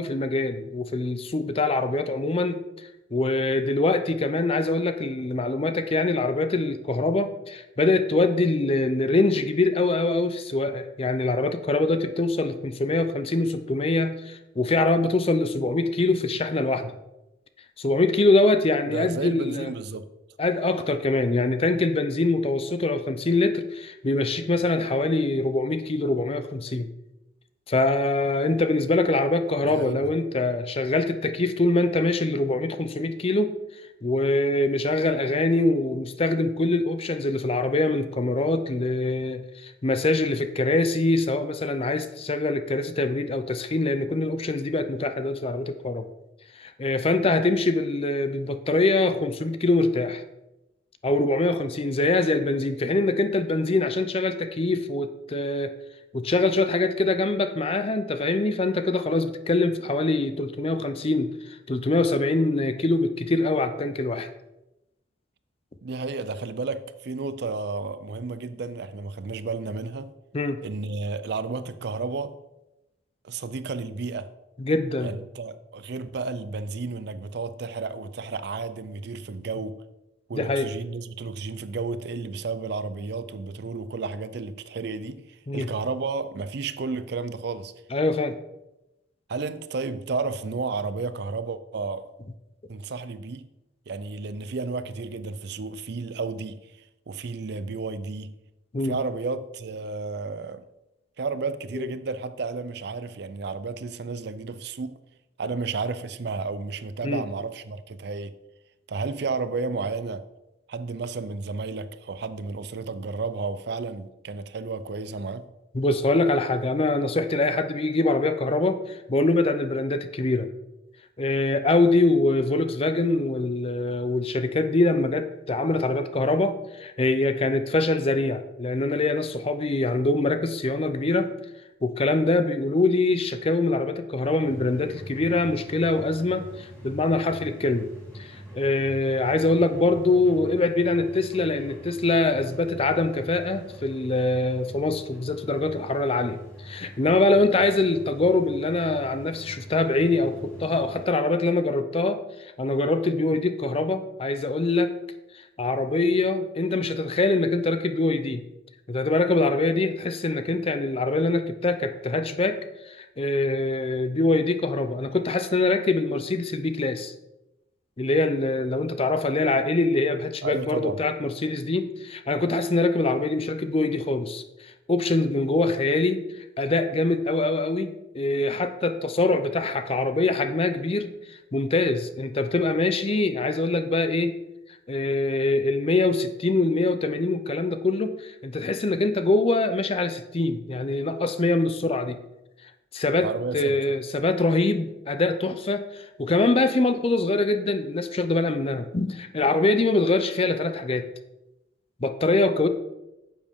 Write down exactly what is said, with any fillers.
في المجال وفي السوق بتاع العربيات عموما. ودلوقتي كمان عايز اقول لك لمعلوماتك، يعني العربيات الكهرباء بدات تودي ل- لرينج كبير قوي قوي قوي في السواقه. يعني العربيات الكهرباء دلوقتي بتوصل ل خمسمية وخمسين و600، وفي عربيات بتوصل ل سبعمية كيلو في الشحنه الواحده. سبعمية كيلو دوت يعني ده قد زي البنزين ال- بالظبط. قد اكتر كمان. يعني تانك البنزين متوسطه لو خمسين لتر بيمشيك مثلا حوالي اربعمية كيلو، اربعمية وخمسين. فانت بالنسبه لك العربيه الكهرباء لو آه، انت شغلت التكييف طول ما انت ماشي ل اربعمية خمسمية كيلو، ومشغل اغاني ومستخدم كل الاوبشنز اللي في العربيه من كاميرات لمساج اللي في الكراسي، سواء مثلا عايز تشغل الكراسي تبريد او تسخين، لان كل الاوبشنز دي بقت متاحه دلوقتي في العربيات الكهرباء. آه، فانت هتمشي بال- بالبطاريه خمسمية كيلو مرتاح او اربعمية وخمسين زيها زي البنزين. في حين انك انت البنزين عشان تشغل تكييف وت... وتشغل شويه حاجات كده جنبك معاها، انت فاهمني، فانت كده خلاص بتتكلم في حوالي تلتمية وخمسين تلتمية وسبعين كيلو بالكتير قوي على التانك الواحد. دي حقيقة. ده خلي بالك في نقطة مهمة جدا احنا ما خدناش بالنا منها، مم. ان العربيات الكهرباء صديقة للبيئة. يعني جدا. انت غير بقى البنزين، وانك بتقعد تحرق وتحرق عادم يطير في الجو، دي حقيقة. والاكسجين، نسبة الاكسجين في الجو تقل بسبب العربيات والبترول وكل الحاجات اللي بتتحرق دي. مم. الكهرباء مفيش كل الكلام ده خالص. ايوه فاهم. هل انت طيب تعرف نوع عربية كهرباء تنصحني بيه؟ يعني لان في انواع كتير جدا في السوق، في الاودي وفي البي واي دي، وفي مم. عربيات آه، في عربيات كتيرة جدا. حتى انا مش عارف، يعني عربيات لسه نازلة جديدة في السوق انا مش عارف اسمها او مش متابع، مم. معرفش ماركتها ايه. فهل في عربية معينة حد مثلا من زمايلك او حد من اسرتك جربها وفعلا كانت حلوة كويسة معاه؟ بص هقول لك على حاجه، انا نصيحتي لاي حد بيجي يجيب عربيه كهرباء بقول له ابعد عن البراندات الكبيره. آه، اودي وفولكس فاجن وال- والشركات دي لما جت عملت عربيات كهرباء هي كانت فشل ذريع. لان انا ليا ناس صحابي عندهم مراكز صيانه كبيره، والكلام ده بيقولوا لي الشكاوى من العربيات الكهرباء من البراندات الكبيره مشكله وازمه بالمعنى الحرفي للكلمه. آه، عايز اقول لك برضو ابعد بعيد عن التسلا، لان التسلا اثبتت عدم كفاءه في ال- في مصر وبالذات في درجات الحراره العاليه. انما بقى لو انت عايز التجارب اللي انا عن نفسي شفتها بعيني او خضتها او حتى العربيات اللي انا جربتها، انا جربت البي واي دي الكهرباء. عايز اقول لك عربيه انت مش هتتخيل انك انت راكب بي واي دي. انت هتبقى راكب العربيه دي تحس انك انت، يعني العربيه اللي انا ركبتها كانت هاتشباك آه، بي واي دي كهرباء، انا كنت حاسس ان انا راكب المرسيدس البي كلاس اللي هي ال- لو انت تعرفها اللي هي العائلي اللي هي بهاتشباك ايوه برضو طبعا. بتاعت مرسيدس دي. انا كنت حاسس ان انا راكب العربيه دي مش راكب جوه دي خالص. اوبشنز من جوه خيالي، اداء جامد قوي قوي قوي. إيه، حتى التسارع بتاعها كعربيه حجمها كبير ممتاز. انت بتبقى ماشي عايز اقول لك بقى ايه، إيه، ال مية وستين وال مية وتمانين والكلام ده كله انت تحس انك انت جوه ماشي على ستين، يعني نقص مية من السرعه دي. ثبات العربية ثابتة. آه، ثبات رهيب، اداء تحفه. وكمان بقى في ملحوظه صغيره جدا الناس مش واخده بالها منها، العربيه دي ما بتغيرش فيها الا ثلاث حاجات: بطاريه وكاوتش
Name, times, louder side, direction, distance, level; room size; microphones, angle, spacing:
voice 1, 0.0-2.6 3.1-16.9 17.8-19.7 20.4-26.9 27.7-33.6 34.0-46.1 46.6-50.2 51.0-55.7 56.1-64.3 70.3-70.6 74.6-75.1 80.3-80.7 85.5-85.7 87.9-88.3 98.7-99.0 101.7-101.9 107.0-107.2 115.7-120.5 121.2-131.3 131.8-137.9 138.2-154.9 155.6-158.4 158.9-162.6 162.9-167.1 168.0-176.2 176.6-184.4 184.9-192.2 192.9-193.3 193.5-201.0 202.0-202.7, left 2 dB, 30° left, 0.5 m, -24 dB
voice 2, 18.9-20.1 29.6-30.1 65.8-70.1 70.6-72.3 73.2-74.3 75.0-79.8 80.3-87.7 89.3-92.1 92.7-93.5 93.9-96.6 97.1-98.3 98.8-100.6 101.2-105.0 105.4-108.3 108.9-110.2 110.7-115.5 170.4-171.0 193.2-193.9, right 4 dB, 60° right, 0.5 m, -32 dB
sound 1, 134.4-151.0, right 1 dB, 10° left, 3.7 m, -44 dB
9.4 x 7.4 x 3.6 m
head